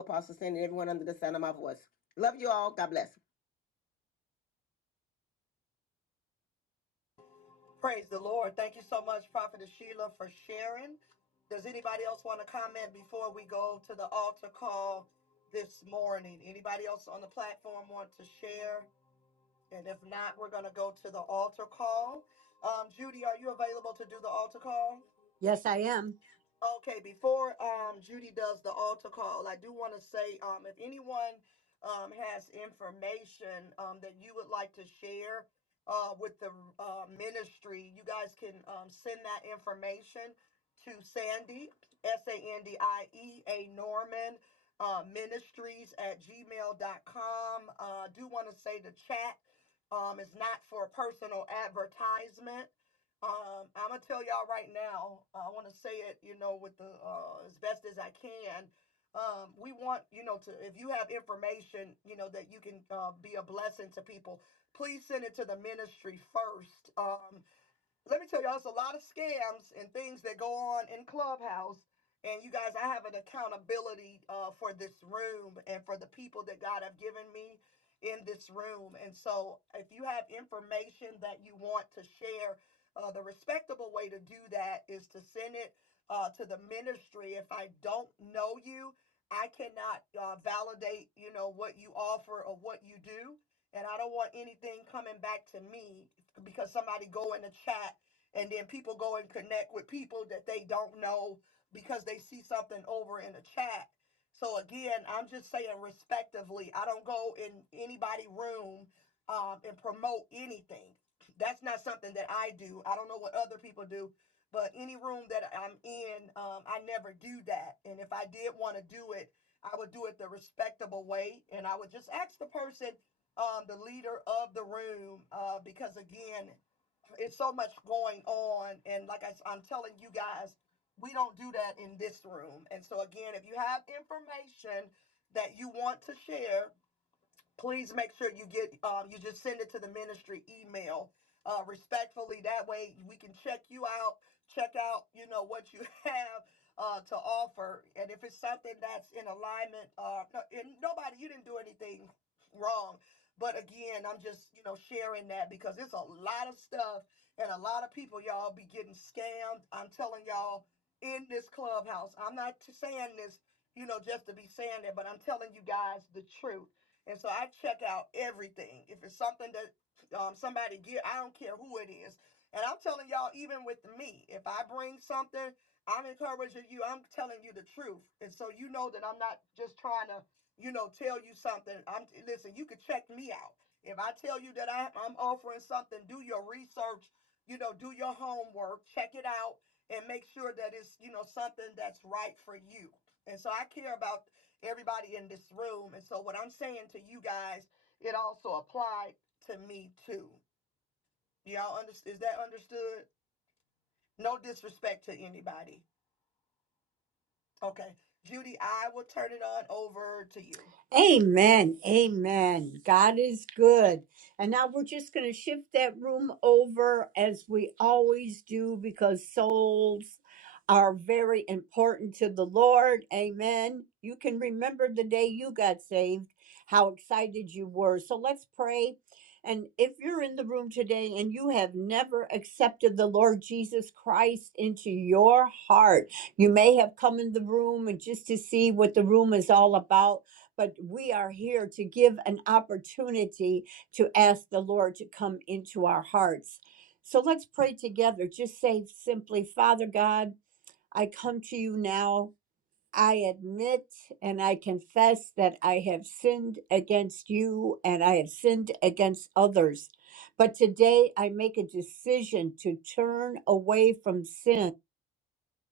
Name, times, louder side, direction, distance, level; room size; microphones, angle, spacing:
voice 1, 0.0-1.9 2.2-3.1, left 9 dB, 55° left, 0.6 m, -34 dB
voice 2, 7.2-11.0 11.5-15.0 15.5-18.9 19.7-25.1 26.2-31.4 31.8-35.4 35.9-40.3 40.8-41.7 42.0-44.4 44.8-49.3 49.9-52.7 53.2-58.7 59.1-67.4 68.1-71.8 72.2-77.6 78.0-82.5 83.0-85.7 86.1-88.9 89.3-93.4 93.7-96.0 96.3-97.9 98.3-101.4 101.7-103.8 104.3-108.9 109.3-110.9 111.2-114.1 114.5-119.2 119.6-123.0 123.4-126.6 127.0-130.5 131.0-134.9 135.3-136.7 137.6-141.1 141.4-144.1 144.5-146.4 146.8-152.1 152.5-157.0 157.4-160.6 161.0-163.4 163.8-166.7 167.1-169.7 170.0-175.5 175.9-180.2 180.6-183.5 183.8-187.0 187.5-189.5 189.9-192.9 193.3-197.6 198.0-199.1 199.4-200.4 201.5-203.0 204.2-205.8 207.6-207.9 208.2-210.7, left 5 dB, 30° left, 0.8 m, -39 dB
voice 3, 25.4-26.1 210.9-214.0 214.4-220.0 220.4-226.3 226.7-228.9 229.4-240.2 240.6-246.4 247.1-250.3 250.9-252.3 252.9-253.8 254.2-259.8 260.1-264.7, right 9 dB, 55° right, 0.7 m, -26 dB
3.7 x 2.8 x 4.3 m
cardioid pair, 110°, 17 cm